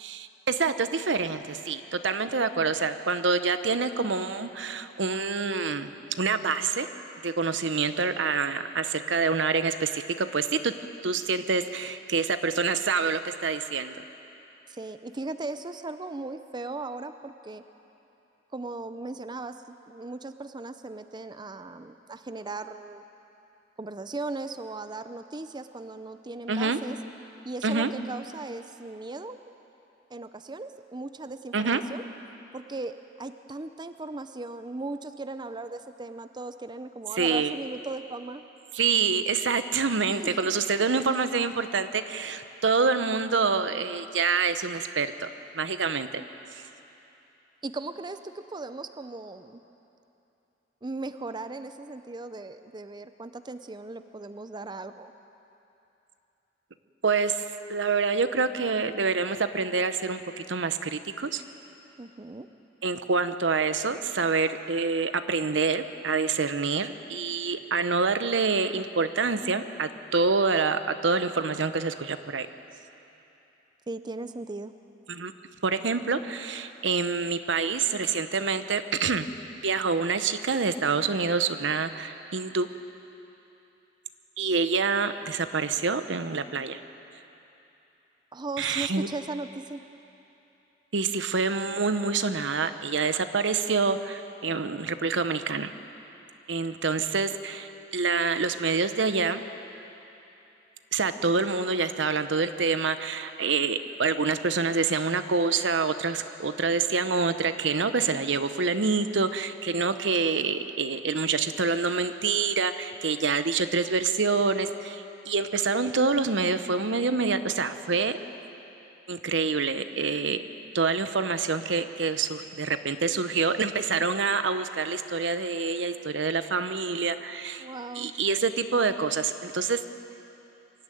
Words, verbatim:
Exacto, es diferente, sí, totalmente de acuerdo. O sea, cuando ya tienes como un, un- una base de conocimiento a- acerca de un área en específico, pues sí, tú, tú sientes que esa persona sabe lo que está diciendo. Sí, y fíjate, eso es algo muy feo ahora porque, como mencionabas, muchas personas se meten a a generar conversaciones o a dar noticias cuando no tienen Ujú, bases, y eso ujú, lo que causa es miedo en ocasiones, mucha ujú. desinformación, porque hay tanta información, muchos quieren hablar de ese tema, todos quieren como agarrar su Sí, minuto de fama. sí, exactamente. Cuando sucede una información importante, todo el mundo eh, ya es un experto, mágicamente. ¿Y cómo crees tú que podemos como mejorar en ese sentido de de ver cuánta atención le podemos dar a algo? Pues la verdad yo creo que deberíamos aprender a ser un poquito más críticos Ujú, en cuanto a eso, saber eh, aprender a discernir y a no darle importancia a toda la, a toda la información que se escucha por ahí. sí, tiene sentido. Ujú. Por ejemplo, en mi país recientemente viajó una chica de Estados Unidos, una hindú, y ella desapareció en la playa. Oh, sí, escuché esa noticia. Y sí fue muy, muy sonada. Ella desapareció en República Dominicana. Entonces, la los medios de allá, o sea, todo el mundo ya estaba hablando del tema, eh, algunas personas decían una cosa, otras otras decían otra, que no, que se la llevó fulanito, que no, que, eh, el muchacho está hablando mentira, que ya ha dicho tres versiones, y empezaron todos los medios, fue un medio media o sea, fue increíble, eh, toda la información que que su de repente surgió, empezaron a a buscar la historia de ella, historia de la familia y Wow. y ese tipo de cosas. Entonces,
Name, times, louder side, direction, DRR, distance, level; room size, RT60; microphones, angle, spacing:
voice 1, 0.0-5.9 6.2-6.9 7.2-10.7 11.0-13.9 26.5-26.8 27.6-27.9 31.5-31.8 37.1-37.6 38.7-45.3 45.5-46.2 57.0-57.4 57.7-60.2 60.5-61.4 62.8-72.5 75.1-75.3 75.6-79.3 79.6-82.7 84.4-86.8 88.6-89.1 90.9-95.7 96.5-99.4 100.9-118.2 119.1-120.4 120.7-127.6 127.9-129.8, right 4 dB, 80° right, 10 dB, 0.9 m, -26 dB
voice 2, 14.7-17.6 18.5-19.6 19.9-23.0 23.8-27.0 27.4-29.5 30.1-32.0 32.5-38.4 40.2-40.3 40.9-41.0 47.6-49.6 50.8-55.1 62.0-62.5 73.9-74.7 88.3-89.8 127.6-128.1, right 2 dB, 25° right, 10 dB, 0.6 m, -37 dB
24.0 x 13.0 x 9.2 m, 2.9 s
head